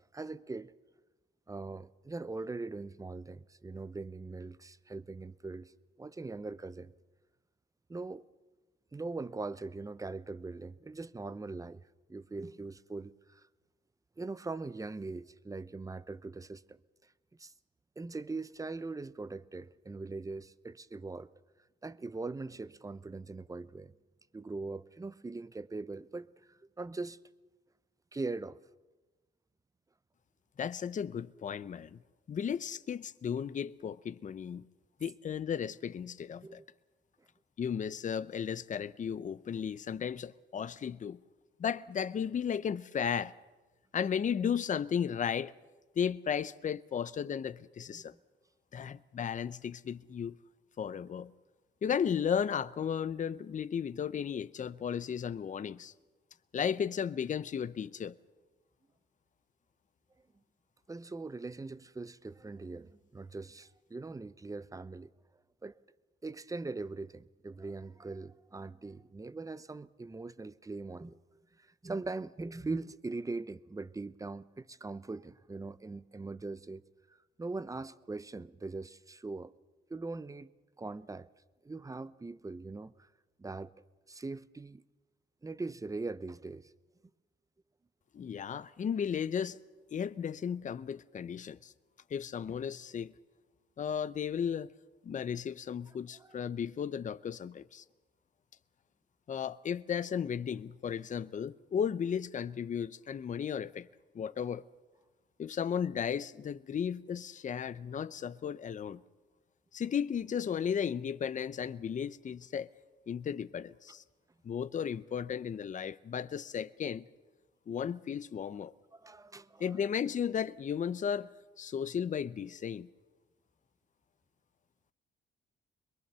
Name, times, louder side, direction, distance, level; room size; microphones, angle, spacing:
voice 1, 0.1-0.7 1.5-5.7 6.0-6.9 7.9-8.2 8.9-11.8 12.1-13.5 14.2-16.8 17.4-17.5 18.0-21.3 21.8-23.9 24.3-27.2 28.1-28.6 36.4-36.7 47.9-48.1 48.8-48.9 60.9-65.1 65.6-65.7 66.2-71.2 71.6-76.8 77.1-79.5 79.9-80.5 80.8-81.3 81.6-83.1 83.4-83.7 84.1-84.8 85.4-86.7 96.2-96.3 118.9-119.9, right 3 dB, 15° right, 0.8 m, -41 dB
voice 2, 30.6-32.0 32.3-34.7 35.0-36.6 37.6-41.2 41.6-43.3 43.9-45.5 46.0-48.2 48.7-50.4 50.8-51.3 51.8-55.9 56.5-58.2 88.1-89.6 89.9-91.7 92.1-93.1 93.8-94.7 95.0-97.8 99.3-103.9 104.1-104.6 105.4-109.0 109.7-112.7 113.1-114.0 114.4-117.1 117.7-118.7 119.6-122.9, left 7 dB, 40° left, 0.7 m, -35 dB
24.0 x 22.0 x 6.9 m
cardioid pair, 90°, 20 cm